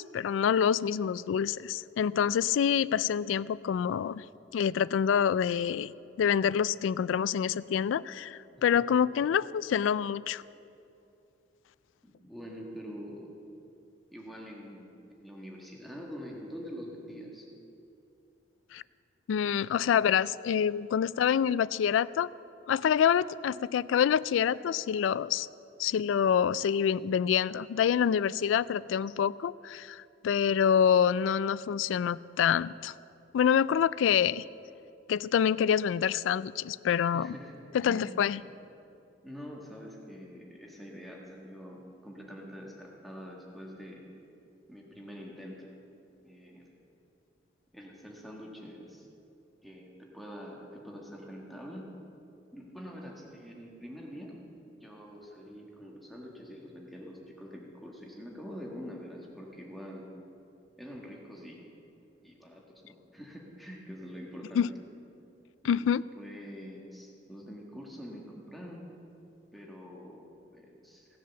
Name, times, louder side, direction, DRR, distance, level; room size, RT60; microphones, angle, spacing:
voice 1, 0.0-4.2 4.5-5.9 6.2-10.4 18.7-18.8 19.3-22.3 22.7-25.5 25.8-32.9 33.3-34.4 35.1-37.4 37.7-38.4 64.5-64.7 65.6-66.0, left 8 dB, 90° left, 20 dB, 0.3 m, -26 dB
voice 2, 8.5-8.9 12.0-13.3 14.1-17.5 28.5-28.6 37.1-37.6 37.9-38.1 38.4-38.5 39.2-44.0 44.7-45.7 46.2-46.7 47.7-49.1 49.6-51.9 52.5-54.3 54.7-60.1 60.8-61.6 62.2-64.7 65.6-68.8 69.5-71.2, equal, ahead, -2 dB, 1.5 m, -45 dB
16.5 x 7.6 x 6.8 m, 2.7 s
head